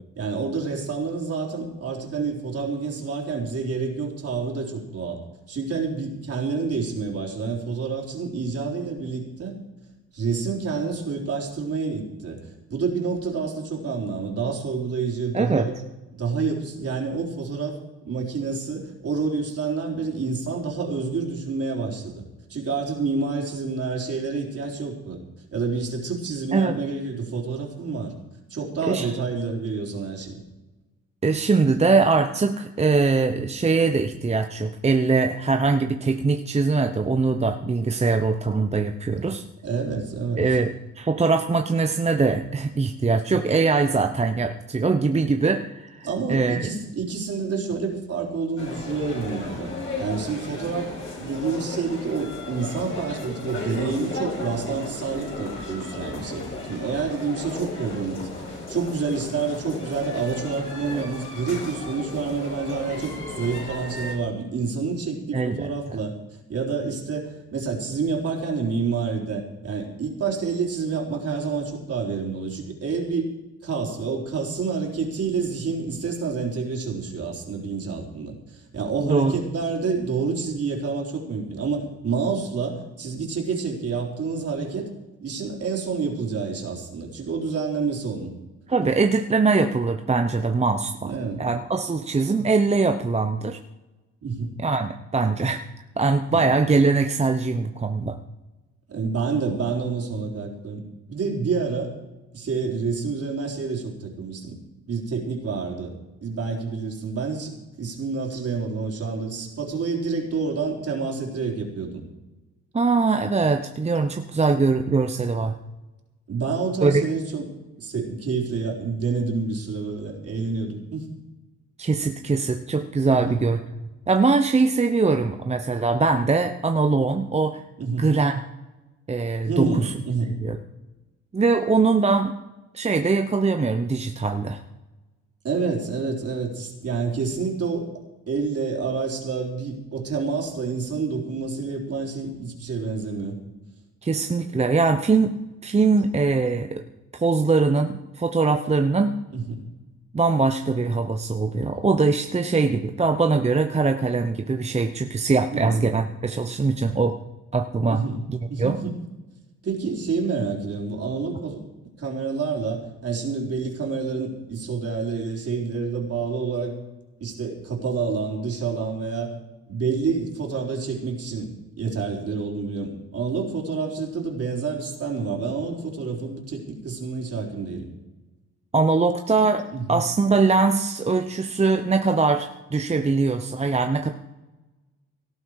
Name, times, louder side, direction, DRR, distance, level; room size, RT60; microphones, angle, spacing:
voice 1, 0.2-5.2 5.5-9.5 10.1-15.7 16.1-17.8 18.0-22.2 22.5-25.2 25.5-28.1 28.5-30.4 39.6-40.6 46.0-49.7 50.0-66.1 66.5-73.3 73.6-84.9 85.2-88.3 91.0-91.4 94.2-94.5 96.3-96.7 98.9-100.8 101.1-102.0 102.3-104.6 104.9-105.9 106.2-112.0 116.3-117.5 117.8-121.1 123.1-123.4 127.8-128.1 129.5-130.3 135.4-137.9 138.3-143.4 149.3-149.6 155.5-155.9 157.9-158.2 158.5-159.0 159.6-161.6 162.0-166.7 167.2-169.3 169.7-171.5 171.8-177.9 179.7-180.1, right 5 dB, 50° right, 0 dB, 3.8 m, -28 dB
voice 2, 15.3-15.7 26.5-26.8 28.9-29.1 31.2-39.4 40.4-46.7 65.3-65.7 79.0-79.4 88.7-91.1 91.4-93.6 94.6-95.6 96.0-98.2 112.7-115.6 116.8-117.1 121.8-123.6 124.1-127.6 128.0-128.4 129.1-129.9 130.4-130.6 131.3-132.3 132.7-134.6 144.0-145.4 145.6-146.8 147.1-149.2 150.1-157.2 157.5-158.0 158.3-158.8 178.7-184.1, right 4 dB, 20° right, 6 dB, 0.8 m, -22 dB
sound 1, 48.6-64.1, left 3 dB, 40° left, 6.4 m, -35 dB
18.0 x 12.5 x 4.8 m, 1.1 s
cardioid pair, 90°, 30 cm